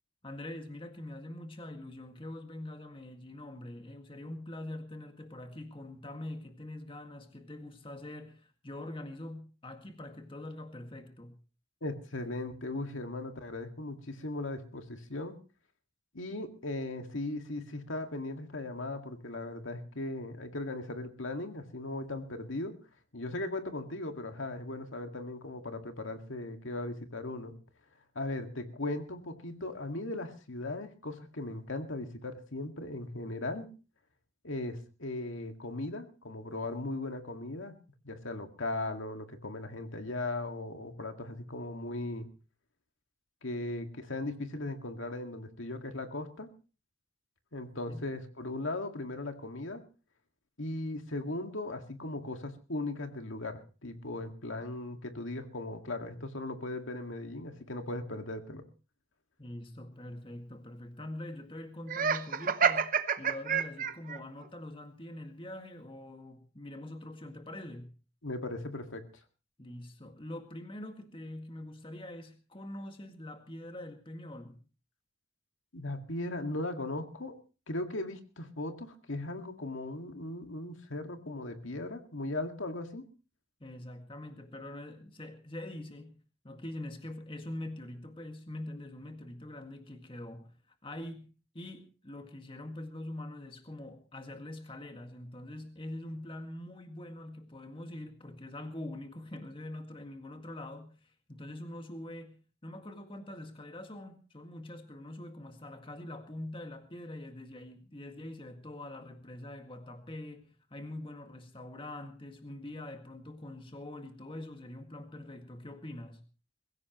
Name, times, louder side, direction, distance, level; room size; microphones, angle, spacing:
voice 1, 0.2-11.4 47.9-48.0 59.4-62.9 63.2-67.9 69.6-74.6 83.6-86.1 86.4-91.3 91.5-102.4 102.6-116.2, left 1 dB, 25° left, 1.9 m, -44 dB
voice 2, 11.8-15.4 16.1-22.7 23.1-27.5 28.2-33.7 34.4-37.7 38.0-42.3 43.4-46.5 47.5-49.8 50.6-58.6 68.2-69.0 75.7-77.4 77.7-83.1, left 2 dB, 75° left, 2.0 m, -38 dB
Laughter, 61.9-64.2, right 6 dB, 45° right, 0.9 m, -28 dB
22.0 x 16.0 x 3.0 m
head